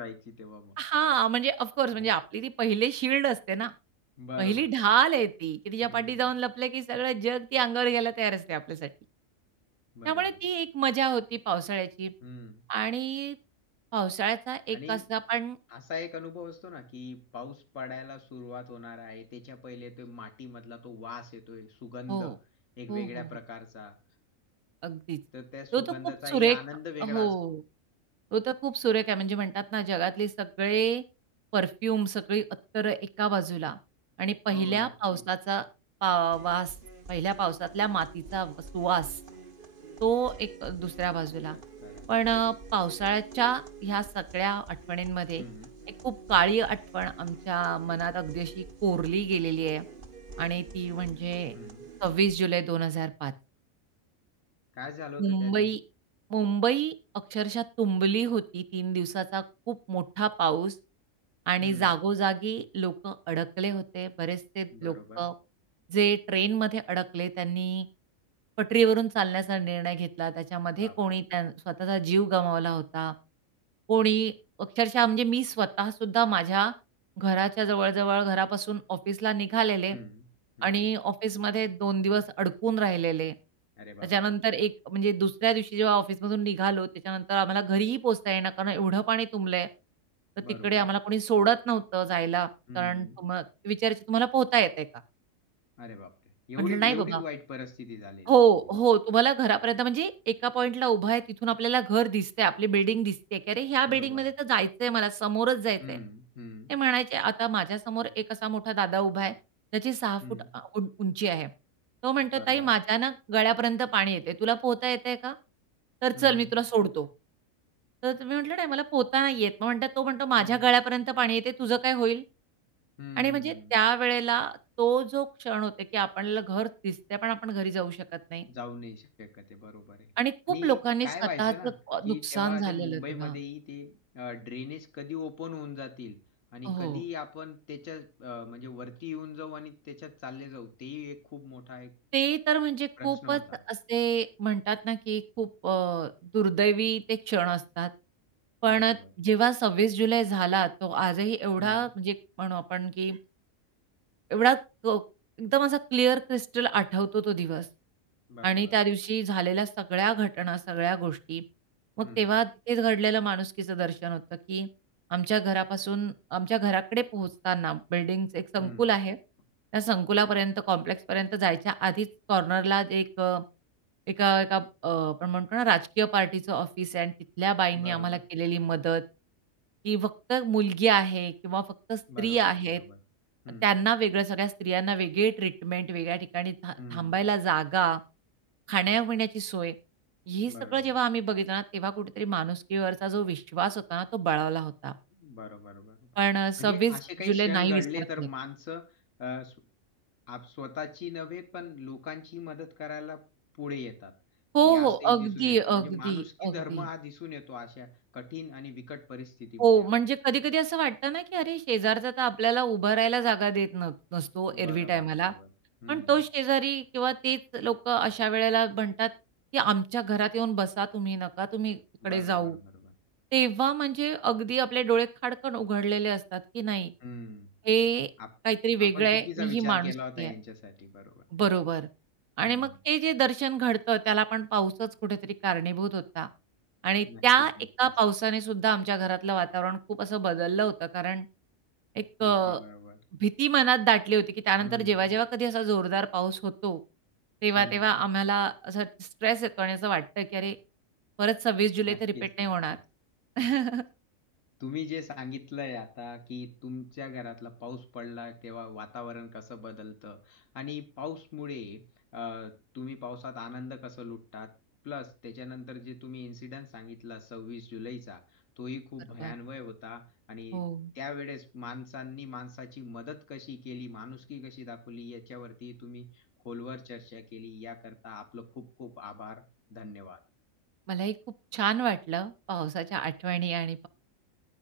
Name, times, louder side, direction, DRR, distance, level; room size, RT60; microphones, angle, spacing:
voice 1, 0.0-0.8 1.9-2.2 4.2-4.9 5.8-6.3 9.9-10.4 12.2-12.6 14.7-15.1 15.7-22.3 22.8-23.9 25.3-27.3 34.5-35.2 41.5-42.1 45.4-45.7 51.5-51.8 54.7-55.8 61.6-62.0 64.7-65.3 70.7-71.2 79.9-80.3 80.6-80.8 83.8-84.1 90.4-90.9 92.7-93.2 95.8-96.1 96.5-98.4 103.9-104.2 105.8-106.7 110.2-110.5 112.3-112.7 116.1-116.5 116.8-116.9 120.4-120.6 123.0-123.7 128.5-130.0 130.5-130.8 131.0-131.7 132.0-136.2 136.5-141.9 143.0-143.6 148.7-149.1 151.6-151.9 158.3-158.8 162.0-162.4 168.6-169.0 177.7-178.2 182.1-183.0 183.4-183.8 186.8-187.2 190.5-190.9 195.1-196.1 196.6-198.8 199.2-199.6 200.3-203.2 203.6-204.1 204.6-209.9 214.5-215.5 215.8-216.2 222.0-222.9 227.0-227.5 228.2-228.3 228.8-231.2 232.4-232.8 237.1-237.5 242.2-243.0 244.6-245.1 247.5-248.0 251.9-252.8 253.4-253.5 254.6-261.8 262.1-264.5 264.8-270.6 270.9-279.4 279.7-280.2, left 6 dB, 70° left, 10 dB, 1.8 m, -41 dB
voice 2, 0.8-3.7 4.4-8.9 10.0-12.1 12.7-13.4 13.9-15.6 22.1-22.3 22.9-23.3 24.8-25.2 25.7-25.8 26.3-26.6 27.0-27.6 28.3-31.0 31.5-32.4 32.7-33.8 34.2-35.7 36.0-36.7 37.1-39.1 40.0-41.6 42.1-45.4 46.0-49.8 50.4-51.6 52.0-53.3 55.2-55.8 56.3-56.9 57.3-60.7 61.5-65.3 65.9-67.9 68.6-73.1 73.9-74.3 74.6-76.7 77.2-80.0 80.6-83.3 84.0-89.7 90.6-92.5 92.7-94.9 96.6-97.2 98.3-106.0 106.7-109.3 109.7-110.2 110.5-111.5 112.0-115.4 116.0-117.1 118.0-122.2 123.2-128.5 130.2-131.5 131.9-133.3 136.6-137.0 142.1-143.4 143.7-147.9 148.6-153.2 154.3-154.6 154.8-155.0 155.4-157.7 158.4-161.4 162.0-164.7 165.1-169.2 169.7-173.4 174.1-179.0 179.8-181.6 181.9-182.8 183.6-188.0 188.7-189.7 190.3-194.9 196.2-197.0 197.3-198.3 204.5-206.9 209.6-215.3 215.9-219.1 219.5-222.6 223.3-226.9 227.7-228.1 228.4-230.3 231.3-231.9 232.4-236.3 236.8-237.5 237.8-241.3 242.0-242.6 243.2-246.8 247.4-250.6 251.2-252.8 253.4-253.8 269.2-269.3 270.5-270.9 280.9-281.2 281.5-283.9, right 8 dB, 85° right, 15 dB, 1.3 m, -27 dB
sound 1, 36.3-52.3, right 4 dB, 40° right, 1.4 m, -47 dB
19.5 x 9.0 x 2.5 m, 0.27 s
omnidirectional pair, 1.4 m